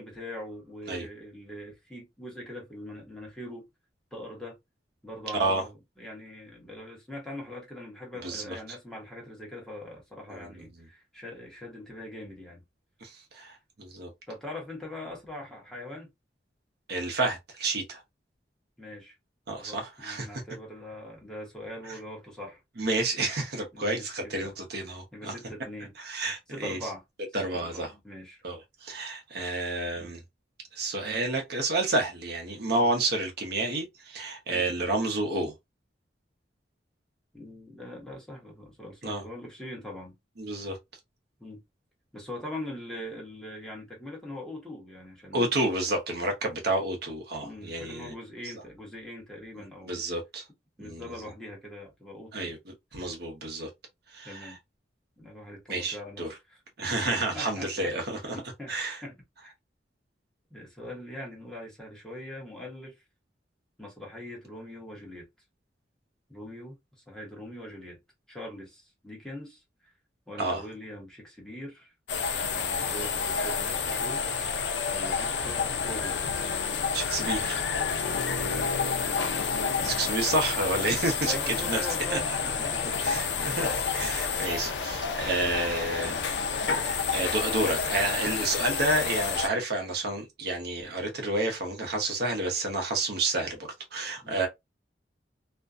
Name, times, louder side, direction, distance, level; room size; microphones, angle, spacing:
voice 1, 0.0-3.7 4.1-4.6 5.0-12.6 14.3-16.1 18.8-19.2 19.6-22.6 23.7-24.5 25.1-25.9 26.5-27.0 27.4-28.4 30.0-30.1 32.7-32.9 34.5-34.6 37.3-40.2 41.4-41.6 42.1-45.5 47.4-50.0 50.8-52.5 53.0-53.1 54.2-54.6 55.2-56.6 57.3-57.9 58.3-58.7 59.0-59.2 59.4-59.5 60.5-63.0 63.8-65.3 66.3-66.8 67.1-68.0 68.3-69.9 70.3-71.9 72.4-74.2 74.9-76.2 78.4-78.7 79.8-80.4 81.2-83.7 94.2-94.4, left 1 dB, 5° left, 0.9 m, -42 dB
voice 2, 8.2-8.5 10.3-10.5 13.0-14.1 16.9-18.0 19.5-20.3 22.8-25.3 26.0-26.8 27.3-27.9 28.4-30.2 30.7-35.5 39.0-39.2 40.4-40.8 45.3-48.1 49.8-50.4 50.8-51.0 52.3-52.6 52.9-53.7 54.1-54.5 55.7-56.3 56.8-58.4 58.7-59.0 70.4-70.6 76.9-77.6 79.8-81.8 82.1-82.2 82.7-86.2 86.8-94.5, right 2 dB, 65° right, 0.8 m, -30 dB
sound 1, 72.1-89.5, left 5 dB, 70° left, 0.5 m, -29 dB
2.5 x 2.1 x 2.3 m
head